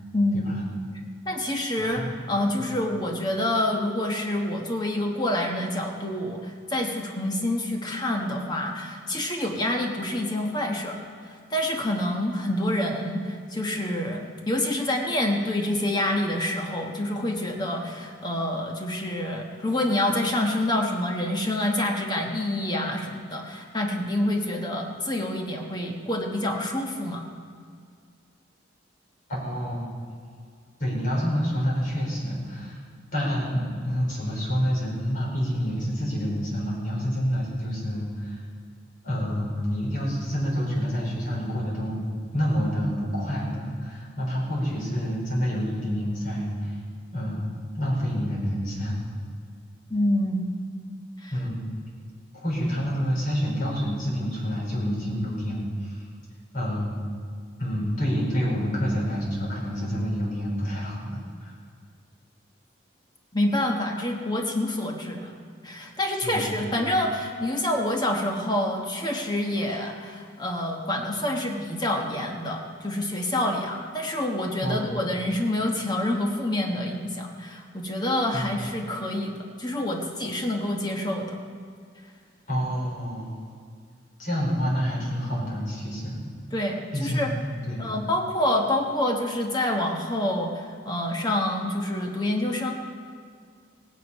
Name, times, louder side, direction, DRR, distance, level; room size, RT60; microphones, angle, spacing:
voice 1, 0.1-0.6 1.3-2.0 2.3-11.0 11.2-27.2 49.9-50.4 51.2-51.3 63.3-65.3 65.6-79.3 79.6-81.4 86.5-87.3 87.8-92.7, left 1 dB, 20° left, 2 dB, 1.1 m, -27 dB
voice 2, 1.8-2.1 2.6-2.7 29.3-29.9 30.8-32.8 33.1-38.4 39.0-46.7 47.1-49.0 51.3-51.7 52.3-56.1 56.5-56.9 57.6-61.5 66.2-66.8 74.6-75.0 78.3-78.6 82.5-83.4 84.2-86.2 86.9-87.4 87.7-87.9, equal, 45° left, -5 dB, 4.2 m, -28 dB
17.0 x 9.8 x 5.5 m, 2.1 s
head